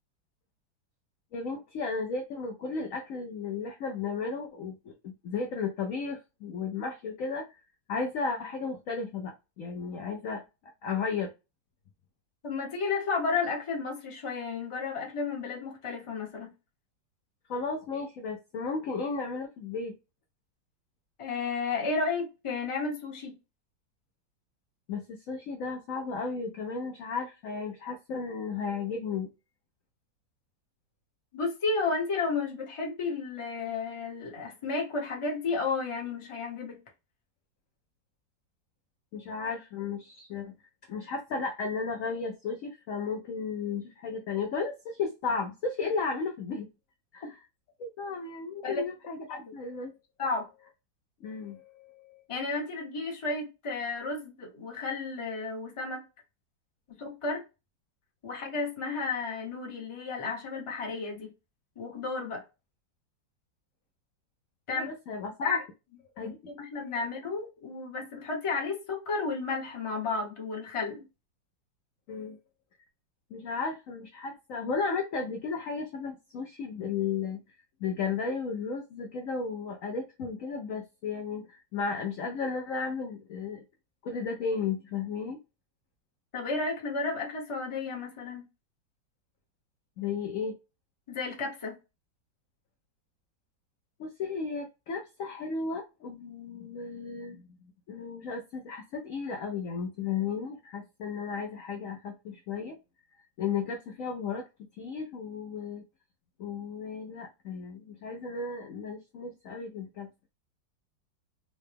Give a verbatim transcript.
يا بنتي انا زهقت من كل الاكل اللي احنا بنعمله و- زهقت من الطبيخ والمحشي وكده. عايزه حاجه مختلفه بقى، يعني عايزه اغير. طب ما تيجي نطلع برا الاكل المصري شويه، يعني نجرب اكل من بلاد مختلفه مثلا. خلاص ماشي، بس ممكن ايه نعمله في البيت؟ آه ايه رايك نعمل سوشي؟ بس السوشي ده صعب قوي، وكمان مش عارفه، يعني مش حاسه انه هيعجبني. بصي، هو انتي لو مش بتحبي ال- الاسماك والحاجات دي اه يعني مش هيعجبك. مش عارفه، مش مش حاسه لا ان انا غاويه السوشي، فممكن نشوف حاجه تانية. وكمان السوشي صعب، السوشي ايه اللي هعمله في البيت؟ صعب، يعني ممكن نشوف حاجه اسهل بس. صعب. مم. يعني لو انتي بتجيبي شويه آه، رز وخل آه، وسمك وسكر وحاجه اسمها نوري اللي هي الاعشاب البحريه دي وخضار بقى، لا تعملي بس هيبقى صعب. زي هج- ما احنا بنعمله، وبس بتحطي عليه السكر والملح مع بعض والخل. مم. مش عارفة، مش حاسة. هو أنا عملت قبل كده حاجة شبه السوشي بال... بالجمبري والرز كده، وقليتهم كده، بس يعني مع... مش قادرة إن أنا أعمل آه، كل ده تاني. انت فاهميني؟ طب ايه رأيك نجرب أكلة سعودية مثلا؟ زي ايه؟ زي الكبسة. بصي، هي كبسة حلوة و... مش حسيت حسيت تقيلة قوي، يعني انت فاهميني، حاسة ان انا عايزة حاجة اخف شوية، لان الكبسة فيها بهارات كتير و... ولا يعني مش عايزة ان انا ماليش نفس قوي للكبسة.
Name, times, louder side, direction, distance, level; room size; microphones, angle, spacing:
voice 1, 1.3-7.5 7.9-10.4 10.8-11.3 17.5-19.9 24.9-29.3 39.1-40.5 40.9-46.7 47.1-47.4 47.8-50.0 51.2-52.2 64.7-65.6 66.2-66.4 66.8-67.0 72.1-72.4 73.3-77.4 77.8-83.6 84.0-85.4 90.0-90.6 94.0-97.4 97.9-102.8 103.2-104.4 104.8-105.8 106.4-110.1, left 5 dB, 75° left, 0.7 m, -34 dB
voice 2, 12.4-16.5 21.2-23.3 31.3-36.8 47.2-47.3 48.6-48.8 49.3-49.5 50.2-50.5 52.3-56.0 57.0-57.4 58.2-61.3 61.8-62.4 64.7-64.9 65.4-65.6 66.2-71.0 86.3-88.4 91.1-91.7, left 4 dB, 30° left, 0.5 m, -32 dB
3.9 x 2.2 x 3.3 m
omnidirectional pair, 2.1 m